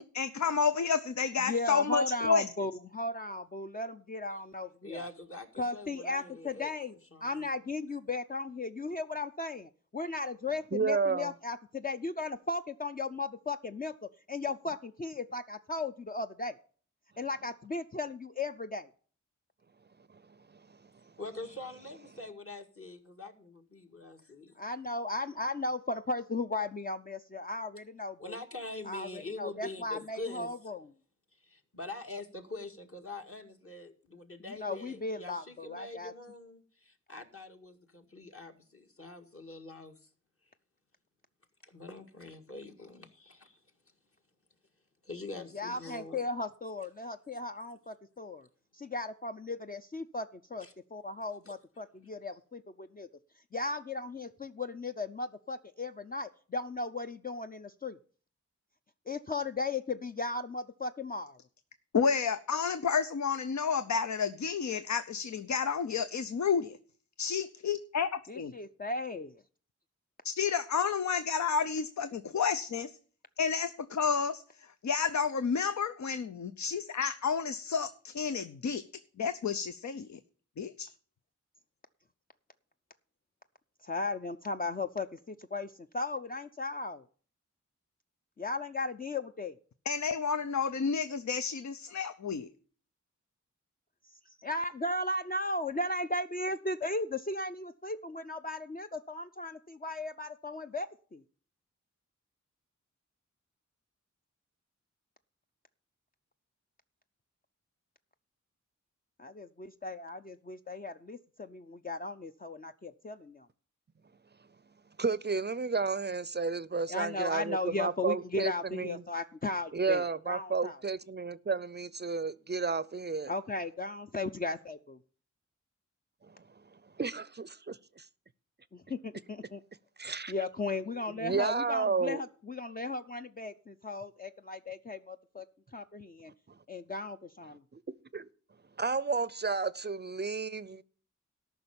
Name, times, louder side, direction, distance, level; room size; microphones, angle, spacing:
voice 1, 0.0-2.4 61.9-66.8 67.2-68.5 70.2-72.9 73.4-74.4 74.8-78.8 79.2-80.2 80.6-80.9 89.9-92.5, left 6 dB, 65° left, 0.7 m, -30 dB
voice 2, 1.4-5.0 5.6-6.9 7.2-16.6 17.2-18.9 24.6-28.4 28.9-30.9 34.6-36.1 45.5-48.5 48.7-53.1 53.5-58.0 59.1-61.4 68.3-69.3 83.8-87.0 88.4-89.5 94.4-101.2 109.2-113.5 116.9-120.8 123.3-125.0 128.7-129.6 130.3-135.4 135.7-136.3 136.7-137.6, left 2 dB, 30° left, 0.6 m, -36 dB
voice 3, 4.8-6.7 7.1-7.5 21.2-24.5 28.2-30.5 31.4-40.1 41.6-43.6 45.0-46.2 50.6-50.7 51.5-51.6, left 2 dB, 45° left, 2.0 m, -44 dB
voice 4, 10.7-11.3 115.0-119.0 119.7-123.3 127.0-127.2 128.0-128.1 130.0-130.3 131.2-132.2 138.1-138.3 138.8-140.8, right 4 dB, 35° right, 0.5 m, -31 dB
13.5 x 5.8 x 7.0 m
cardioid pair, 55°, 30 cm